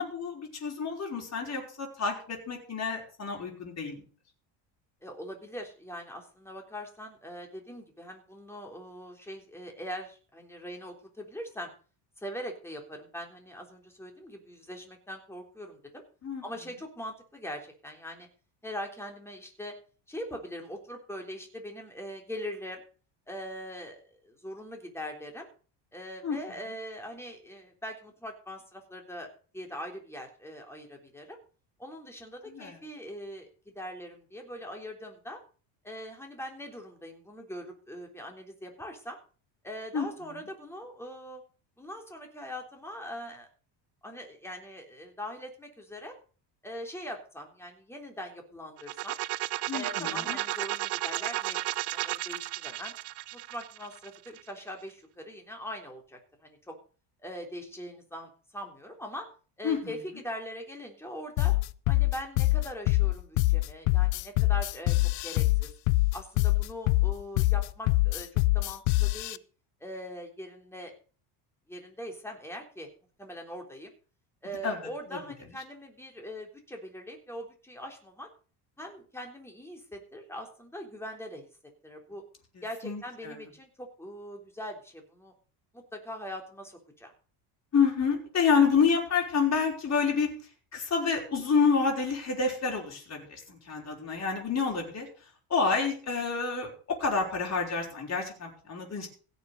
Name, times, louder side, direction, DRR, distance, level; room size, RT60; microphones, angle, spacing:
voice 1, 0.0-4.0 16.2-16.4 26.2-26.4 32.5-32.8 39.9-40.1 49.7-50.4 59.6-60.0 74.6-74.8 75.1-75.2 82.5-83.3 87.7-90.3 90.7-95.1 95.5-99.1, left 5 dB, 30° left, 0 dB, 5.1 m, -28 dB
voice 2, 5.0-11.7 12.2-16.0 16.4-18.3 18.6-19.7 20.1-22.8 23.3-25.5 25.9-29.3 29.5-31.4 31.8-33.5 33.8-35.4 35.8-39.2 39.6-41.4 41.8-43.5 44.0-46.1 46.6-49.2 49.7-51.6 51.9-52.9 53.3-56.8 57.2-59.3 59.6-61.5 61.9-65.0 65.2-65.7 66.1-69.4 69.8-70.9 71.7-72.9 73.2-73.9 74.4-78.3 78.8-81.5 81.8-82.2 82.6-85.3 85.7-87.1, equal, 5° left, 2 dB, 3.6 m, -42 dB
sound 1, 48.8-54.6, right 17 dB, 55° right, 0.8 m, -33 dB
sound 2, 61.4-69.4, left 21 dB, 80° left, 0.8 m, -24 dB
16.5 x 7.1 x 6.6 m, 0.38 s
cardioid pair, 125°, 48 cm